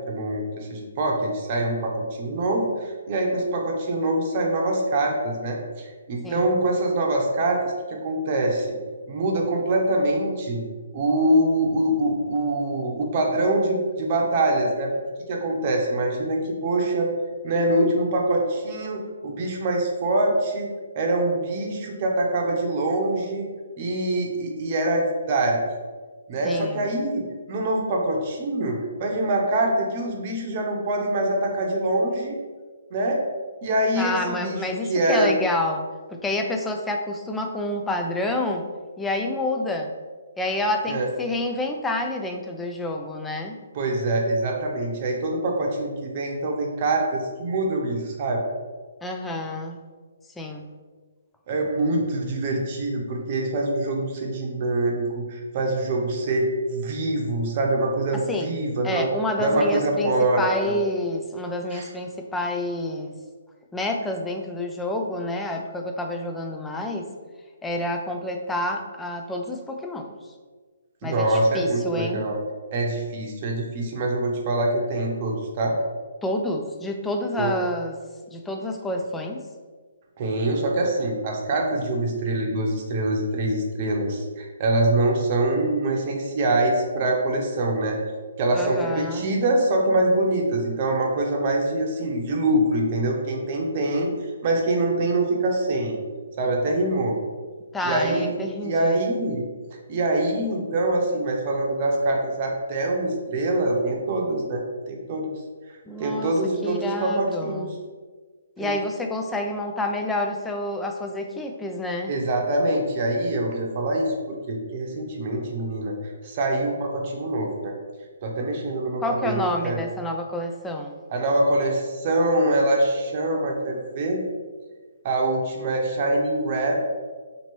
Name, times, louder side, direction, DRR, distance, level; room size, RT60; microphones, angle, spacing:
voice 1, 0.1-8.7 9.1-10.6 10.9-14.9 15.3-17.1 17.4-23.5 23.8-25.6 26.3-32.4 32.9-33.2 33.6-35.3 40.9-41.1 43.7-48.4 51.5-59.1 59.4-60.8 61.7-61.9 71.0-72.4 72.7-75.8 77.4-77.5 80.2-88.0 88.4-94.1 94.4-96.0 96.4-97.2 97.8-98.3 98.6-99.4 99.9-105.3 106.0-107.7 108.6-108.8 112.1-116.0 116.2-117.7 118.2-119.8 121.1-124.2 125.0-126.8, right 1 dB, 40° right, 1 dB, 0.8 m, -24 dB
voice 2, 26.4-26.9 34.0-35.8 36.1-38.7 39.0-39.9 40.4-43.6 49.0-49.8 50.4-50.7 58.1-58.5 58.8-63.1 63.7-67.1 67.6-70.1 71.0-72.3 76.2-77.9 78.3-79.5 88.5-89.3 97.7-99.1 105.9-106.3 106.6-107.7 108.6-112.1 119.0-121.0, left 1 dB, 5° left, 3 dB, 0.3 m, -28 dB
2.9 x 2.8 x 4.4 m, 1.4 s
hypercardioid pair, 155°, 0 cm